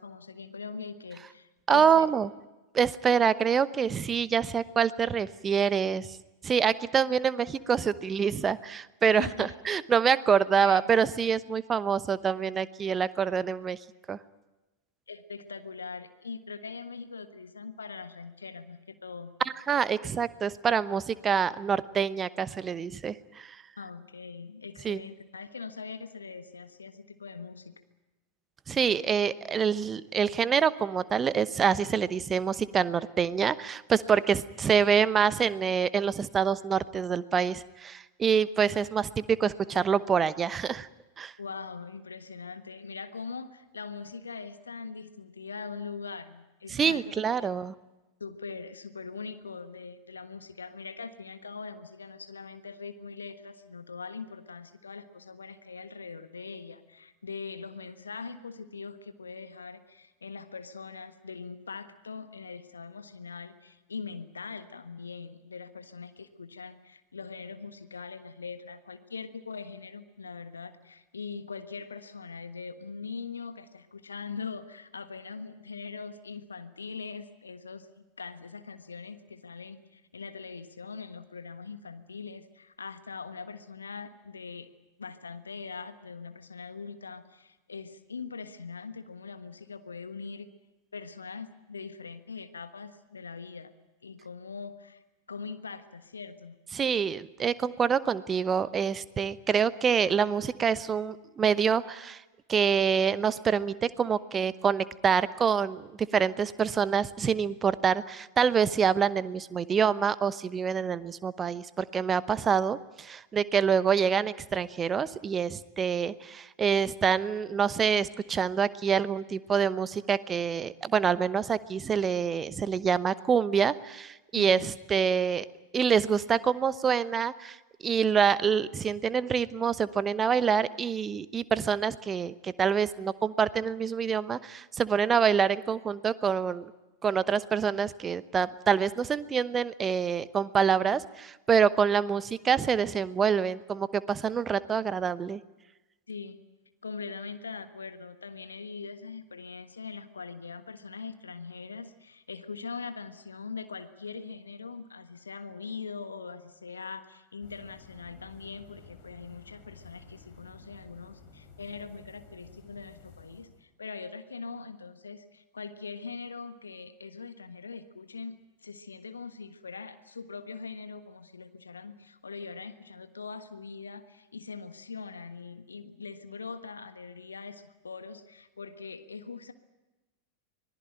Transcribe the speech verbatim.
famosa aquí en Colombia y que, no sé. Oh, espera, creo que sí, ya sé a cuál te refieres. Sí, aquí también en México se utiliza, pero no me acordaba, pero sí es muy famoso también aquí el acordeón en México. Espectacular. Y creo que allá en México lo utilizan para las rancheras, más que todo. Ajá, exacto, es para música norteña, acá se le dice. Ah, ok. Sí. Excelente. Sabes que no sabía que se le decía así a ese tipo de música. Sí, eh, el, el género como tal es así se le dice música norteña, pues porque s- se ve más en, eh, en los estados nortes del país y pues es más típico escucharlo por allá. Wow, impresionante. Mira cómo la música es tan distintiva de un lugar. Eso es Sí, algo claro. súper, súper único de, de la música. Mira que al fin y al cabo la música no es solamente ritmo y letra, sino toda la importancia y todas las cosas buenas que hay alrededor de ella, de los mensajes positivos que puede dejar en las personas, del impacto en el estado emocional y mental también de las personas que escuchan los géneros musicales, las letras, cualquier tipo de género, la verdad, y cualquier persona, desde un niño que está escuchando apenas géneros infantiles, esos can- esas canciones que salen en la televisión, en los programas infantiles, hasta una persona de bastante edad, de una persona adulta. Es impresionante cómo la música puede unir personas de diferentes etapas de la vida y cómo, cómo impacta, ¿cierto? Sí, eh, concuerdo contigo. Este, creo que la música es un medio que nos permite como que conectar con diferentes personas sin importar tal vez si hablan el mismo idioma o si viven en el mismo país, porque me ha pasado de que luego llegan extranjeros y este eh, están, no sé, escuchando aquí algún tipo de música que, bueno, al menos aquí se le, se le llama cumbia y este y les gusta cómo suena y la- l- sienten el ritmo, se ponen a bailar y, y personas que, que tal vez no comparten el mismo idioma se ponen a bailar en conjunto con, con otras personas que ta- tal vez no se entienden eh, con palabras, pero con la música se desenvuelven, como que pasan un rato agradable. Sí, completamente de acuerdo. También he vivido esas experiencias en las cuales llegan personas extranjeras, escuchan una canción de cualquier género, así sea movido o así sea internacional también, porque pues hay muchas personas que sí conocen algunos géneros muy característicos de nuestro país, pero hay otras que no. Entonces, cualquier género que esos extranjeros escuchen se siente como si fuera su propio género, como si lo escucharan o lo llevaran escuchando toda su vida y se emocionan y, y les brota alegría de sus poros porque es justamente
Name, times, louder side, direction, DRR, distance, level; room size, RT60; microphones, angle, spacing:
voice 1, 0.0-2.0 9.1-9.6 10.6-10.9 15.1-19.4 23.8-27.7 41.4-47.5 48.2-84.7 85.0-90.5 90.9-93.7 94.0-95.0 95.3-96.5 124.3-124.7 146.1-146.4 146.8-179.5, left 5 dB, 75° left, 10 dB, 1.4 m, -42 dB
voice 2, 1.7-2.3 2.7-6.2 6.4-13.8 14.1-14.2 19.7-23.5 24.8-25.0 28.7-40.9 41.2-41.3 46.7-47.7 96.7-102.2 102.5-125.5 125.7-127.6 127.8-136.7 137.0-145.4, right 7 dB, 20° right, 16 dB, 0.9 m, -26 dB
sound 1, 157.4-163.6, left 4 dB, 50° left, 4.9 m, -53 dB
25.5 x 19.0 x 9.0 m, 1.1 s
figure-of-eight pair, 90°, 0 cm